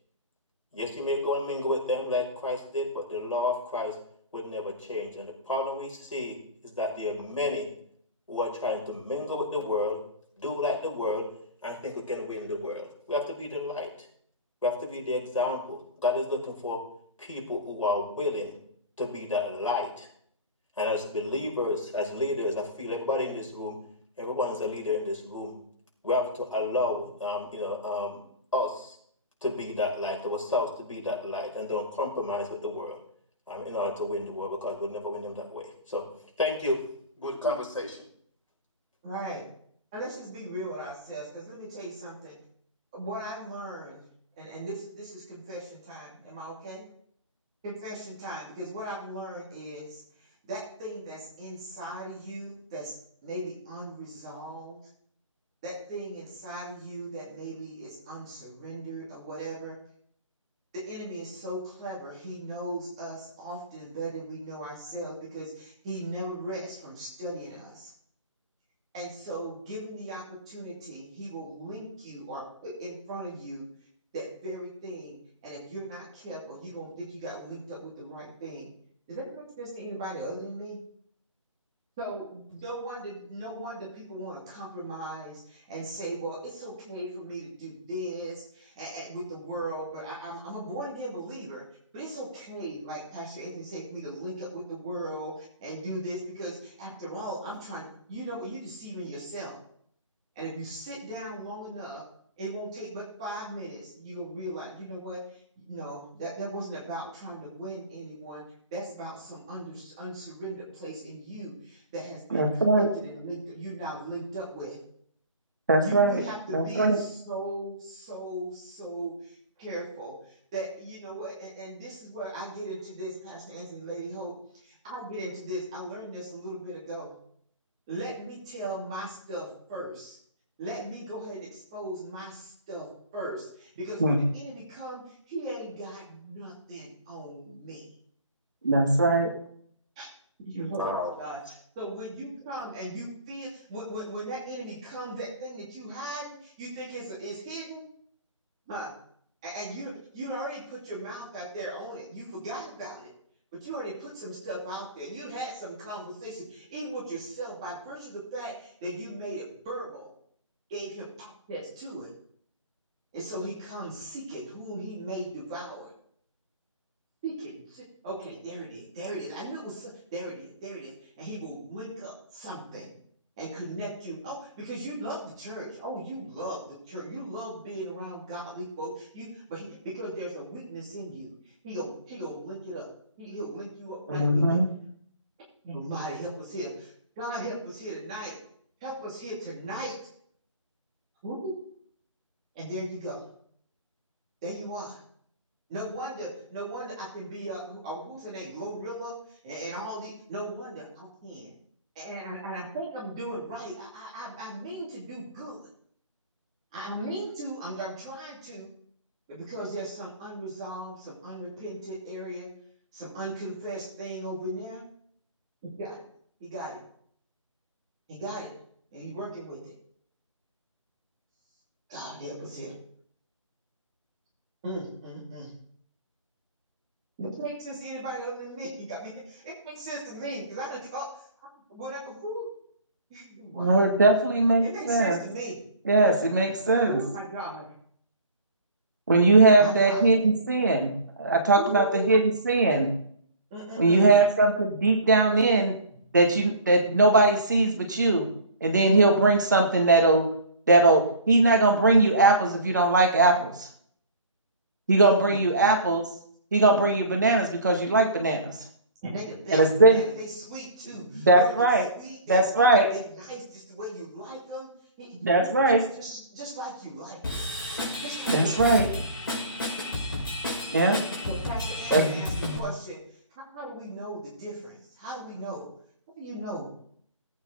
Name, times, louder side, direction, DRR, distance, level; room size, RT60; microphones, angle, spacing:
voice 1, 0.7-4.0 4.3-7.7 8.3-10.0 10.4-11.3 11.6-13.9 14.6-16.8 17.2-18.6 19.0-20.1 20.8-23.8 24.2-25.6 26.0-28.2 28.5-29.0 29.4-33.0 33.5-36.1 36.4-36.8 37.2-38.0 140.7-141.1, left 2 dB, 70° left, -1 dB, 6.1 m, -31 dB
voice 2, 39.0-39.5 39.9-42.4 42.9-44.0 44.4-46.9 47.6-50.0 50.4-52.9 53.2-54.8 55.6-59.8 60.7-67.9 68.9-73.6 74.1-78.7 79.1-80.8 82.0-91.6 91.9-99.6 100.3-102.0 102.4-105.2 105.6-108.4 108.7-114.8 115.8-127.1 127.9-130.2 130.6-132.9 133.1-137.8 140.0-140.1 140.4-140.9 141.2-147.8 148.7-148.9 149.4-153.1 153.6-160.1 160.7-162.1 163.1-165.9 167.2-172.9 173.4-181.3 181.6-182.8 183.2-184.6 185.6-188.4 188.8-189.9 191.2-191.6 192.5-193.2 194.4-195.0 195.7-201.5 201.9-205.6 206.7-208.7 209.3-212.5 212.9-214.8 215.6-216.0 216.4-216.8 218.1-218.5 218.9-219.7 221.9-222.7 224.6-225.5 227.2-231.2 231.7-232.5 233.1-233.8 234.6-235.6 236.9-237.7 239.5-240.3 241.6-242.1 243.5-244.1 245.9-246.0 255.3-255.4 259.0-261.7 262.0-262.6 262.9-264.7 265.0-265.1 265.3-267.4 268.0-269.0 271.3-273.2 273.5-275.7 276.1-276.7, right 1 dB, 10° right, -6 dB, 2.7 m, -37 dB
voice 3, 112.3-112.9 115.7-116.2 116.5-117.0 134.0-134.2 138.6-139.3 184.1-184.7 233.6-235.2 235.9-237.0 239.1-240.9 241.2-242.2 242.5-242.9 243.8-245.7 246.1-248.3 248.6-250.2 250.7-253.7 254.9-256.0 256.5-258.6 259.5-260.0 261.1-261.8 262.3-262.9 265.2-265.8 268.3-268.9 270.7-271.0 271.9-272.0, right 2 dB, 35° right, 3 dB, 1.9 m, -20 dB
Drum kit / Drum, 267.2-272.6, left 1 dB, 40° left, 6.0 m, -31 dB
19.5 x 8.9 x 3.9 m, 0.62 s
figure-of-eight pair, 170°, 17 cm